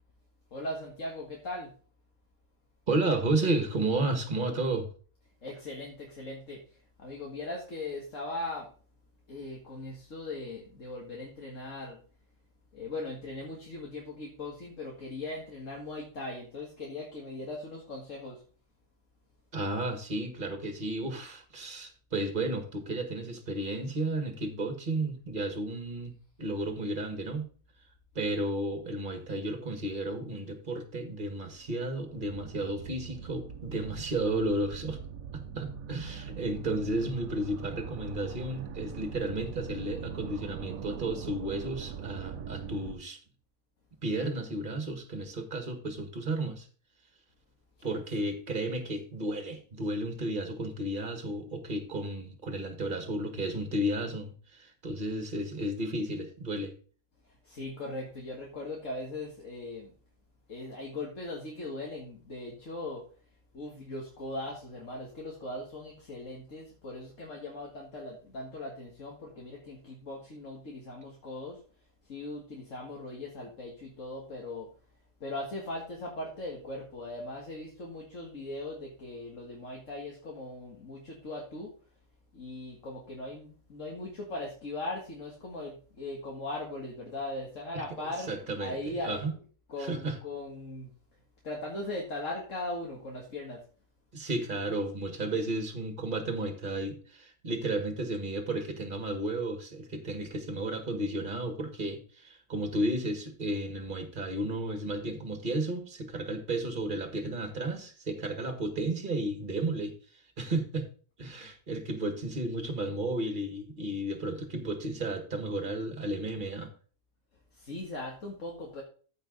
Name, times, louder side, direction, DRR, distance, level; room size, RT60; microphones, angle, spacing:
voice 1, 0.5-1.7 5.4-8.7 9.3-12.0 12.7-18.4 47.8-47.9 57.4-59.9 60.5-63.0 63.5-71.6 72.1-74.7 75.2-81.7 82.3-89.2 89.7-90.9 91.4-93.6 111.4-111.5 117.5-118.8, left 2 dB, 65° left, -1 dB, 2.2 m, -39 dB
voice 2, 2.9-4.9 19.5-26.1 26.4-27.5 28.2-35.0 35.3-43.2 44.0-46.7 47.8-56.7 87.7-89.3 89.8-90.2 94.1-109.9 110.4-110.9 111.2-116.7, right 2 dB, 35° right, 6 dB, 1.8 m, -33 dB
sound 1, 31.5-42.9, right 8 dB, 80° right, 1.2 m, -42 dB
13.5 x 5.4 x 4.0 m, 0.40 s
omnidirectional pair, 1.4 m